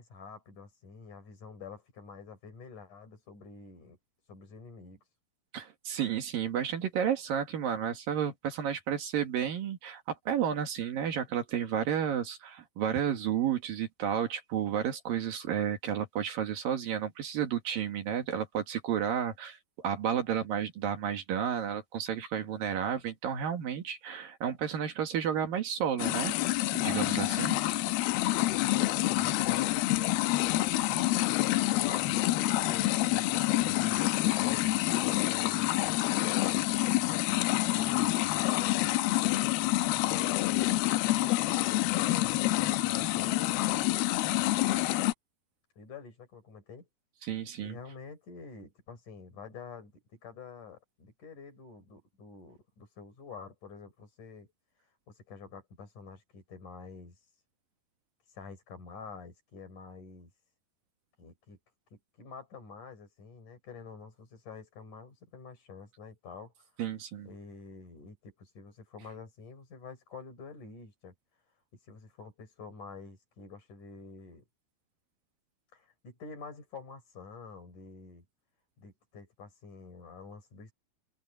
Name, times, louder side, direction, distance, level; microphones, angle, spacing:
voice 1, 0.0-4.0 4.3-5.0 29.2-39.4 39.9-40.9 41.5-44.6 45.8-46.9 47.6-54.5 55.1-57.2 58.3-60.3 61.2-61.6 61.9-66.5 67.2-71.1 71.9-74.4 75.7-78.2 78.8-80.7, left 5 dB, 50° left, 5.7 m, -48 dB
voice 2, 5.5-19.6 19.8-26.3 26.7-27.5 47.2-47.8 66.8-67.3, right 9 dB, 65° right, 3.4 m, -32 dB
sound 1, 26.0-45.1, left 17 dB, 85° left, 2.6 m, -27 dB
omnidirectional pair, 4.6 m